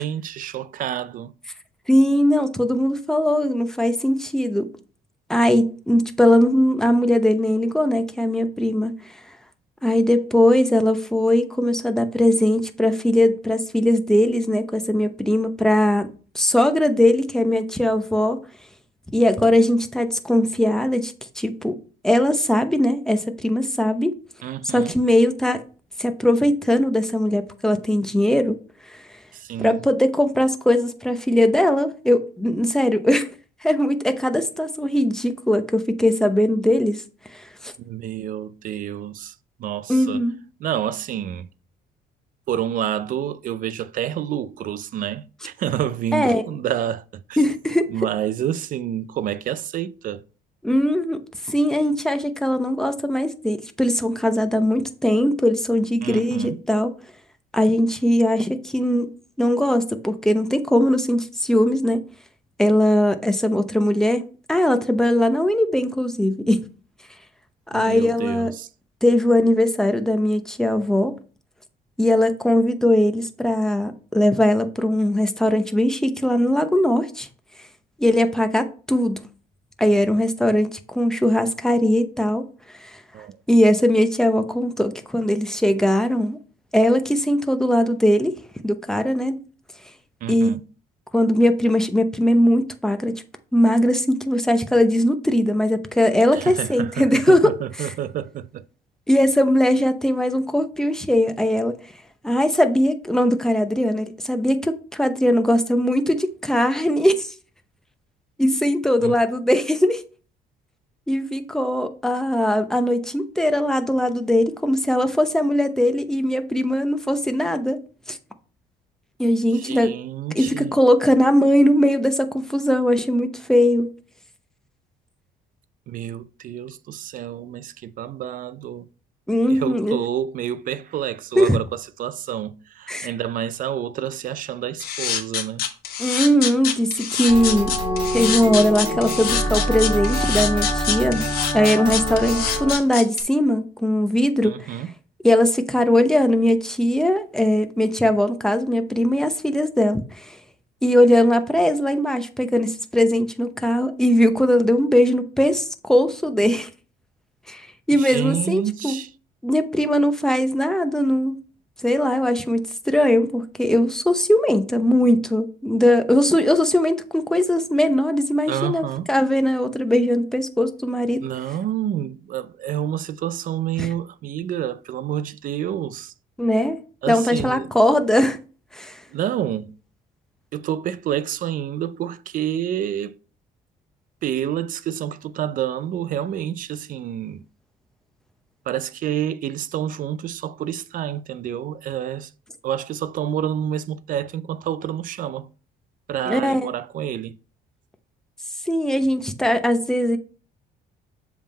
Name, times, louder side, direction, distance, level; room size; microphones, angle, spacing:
voice 1, 0.0-1.3 24.4-25.0 29.3-29.8 37.8-40.2 40.6-41.5 42.5-47.4 47.9-50.2 56.0-56.6 67.7-68.7 83.1-83.4 90.2-90.6 96.3-98.6 109.0-109.2 119.5-120.7 125.9-128.9 129.5-135.6 144.4-144.9 157.9-159.1 168.5-169.1 171.2-176.1 177.0-177.7 179.1-179.8 180.5-183.2 184.2-187.4 188.7-192.3 192.6-195.5 196.1-197.4, right 10 dB, 55° right, 0.5 m, -28 dB
voice 2, 1.9-4.8 5.3-8.9 9.8-18.4 19.1-21.8 22.0-24.1 24.7-25.6 26.0-28.6 28.9-29.0 29.6-33.3 33.6-37.0 37.3-37.7 39.9-40.4 46.1-46.4 47.4-47.9 50.6-51.2 51.5-56.9 57.5-59.1 59.4-62.0 62.6-64.2 64.5-66.6 67.7-68.5 69.0-71.1 72.0-77.3 78.0-79.3 79.8-82.5 82.8-83.0 83.5-86.4 86.7-88.3 88.6-89.4 90.3-90.5 91.1-93.2 93.5-97.5 99.1-101.8 102.2-107.3 108.4-110.0 111.1-117.8 118.1-118.2 119.2-119.9 120.4-123.9 129.3-130.0 131.4-131.6 132.9-133.1 136.0-137.8 138.1-141.2 141.5-144.6 145.2-150.4 150.8-156.7 157.5-159.0 159.4-161.4 161.8-171.2 173.8-173.9 176.4-176.8 177.1-178.4 178.7-179.0 196.3-196.6 198.7-200.2, left 1 dB, 5° left, 0.8 m, -20 dB
sound 1, 134.8-143.2, left 8 dB, 65° left, 1.2 m, -25 dB
sound 2, 137.3-142.7, equal, 30° right, 2.6 m, -25 dB
7.2 x 3.5 x 4.2 m
cardioid pair, 110°, 17 cm